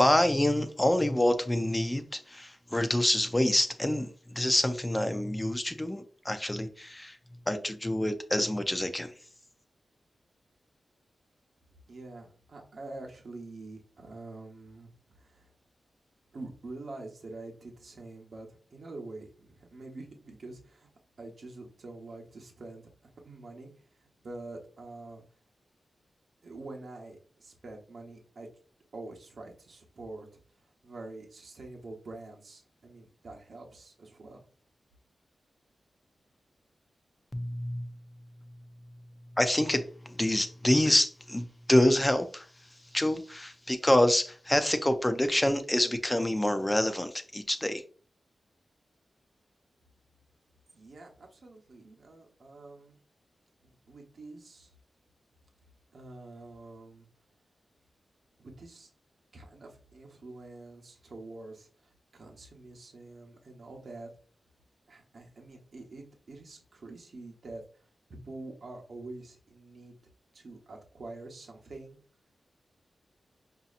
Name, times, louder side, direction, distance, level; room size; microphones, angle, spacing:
voice 1, 0.0-7.2 7.5-9.1 37.3-37.9 39.4-42.5 42.9-47.8, left 1 dB, 15° left, 0.4 m, -27 dB
voice 2, 11.9-14.9 15.2-15.5 16.3-20.9 21.2-22.9 23.2-23.7 24.2-25.2 26.4-28.5 28.9-30.4 30.8-34.4 50.7-52.9 53.6-54.7 55.9-57.1 58.4-58.9 59.3-61.7 62.1-64.1 64.9-67.6 68.2-70.0 70.3-72.0, right 2 dB, 60° right, 1.0 m, -46 dB
5.2 x 2.7 x 2.4 m
wide cardioid pair, 135°, 0 cm